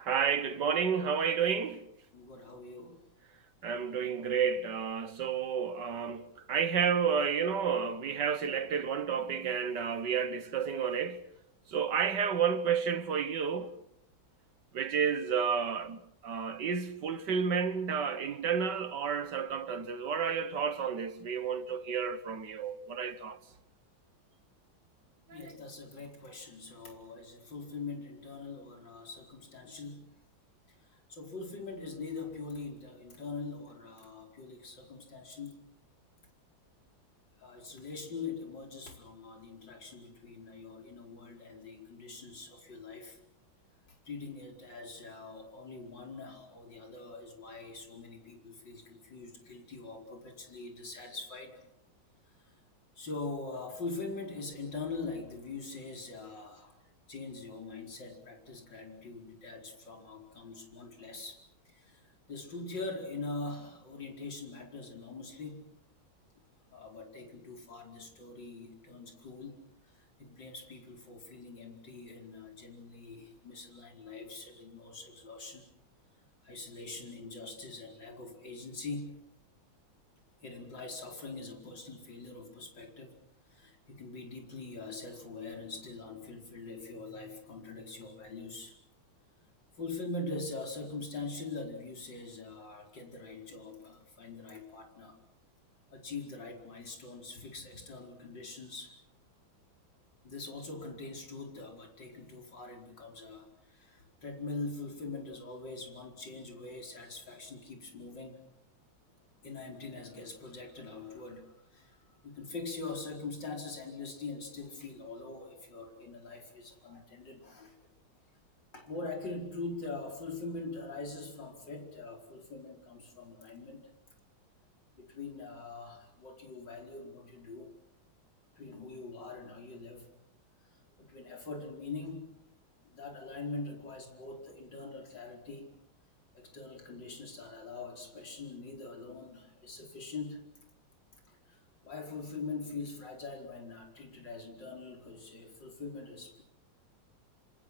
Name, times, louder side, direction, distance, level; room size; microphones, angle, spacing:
voice 1, 0.0-1.9 3.6-11.2 11.7-13.7 14.7-23.4 25.3-25.4, right 6 dB, 60° right, 1.9 m, -31 dB
voice 2, 2.1-3.0 25.3-30.1 30.9-35.6 37.4-43.2 44.1-51.6 53.0-56.8 57.1-61.4 61.7-62.0 62.3-65.7 66.7-69.7 70.2-75.7 76.4-79.2 80.4-83.2 83.5-88.7 89.8-95.2 95.9-99.0 100.2-108.4 109.4-112.0 112.2-117.8 118.7-123.9 124.9-127.7 128.6-130.1 131.0-132.3 132.9-135.8 136.3-140.4 141.3-146.4, left 3 dB, 60° left, 5.4 m, -43 dB
27.5 x 27.0 x 6.3 m
omnidirectional pair, 2.2 m